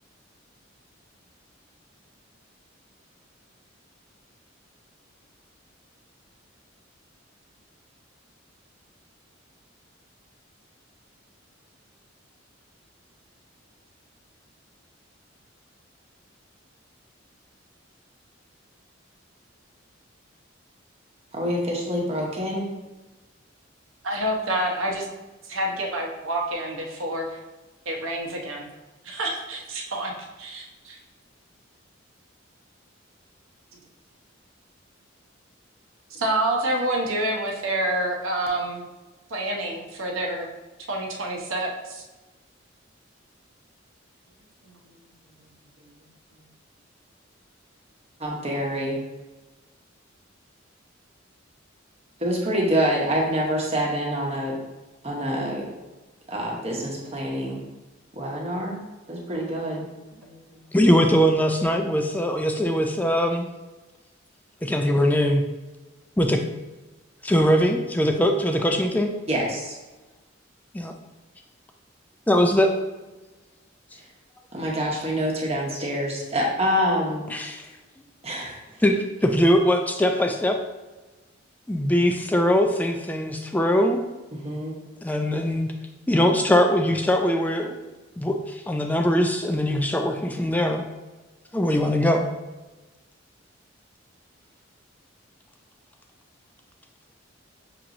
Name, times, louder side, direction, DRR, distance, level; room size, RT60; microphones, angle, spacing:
voice 1, 21.3-22.7 48.2-49.0 52.2-54.6 55.0-55.7 56.3-57.6 58.1-58.8 59.1-59.9 69.3-69.8 74.5-77.3 78.2-78.6 84.3-84.7, equal, 30° right, -2 dB, 0.9 m, -26 dB
voice 2, 24.0-25.1 25.5-27.4 27.9-28.7 29.0-30.1 30.4-31.0 36.1-38.9 39.3-40.5 40.9-42.0 44.6-44.7 60.2-60.4, right 1 dB, 85° right, 0 dB, 0.8 m, -28 dB
voice 3, 60.7-63.5 64.6-65.4 66.2-66.4 67.2-69.1 70.7-70.9 72.3-72.7 77.3-77.7 78.8-80.6 81.7-84.0 85.0-85.7 86.1-87.8 88.2-90.8 91.5-92.3, equal, 10° left, 4 dB, 0.3 m, -21 dB
5.9 x 3.0 x 2.5 m, 1.1 s
head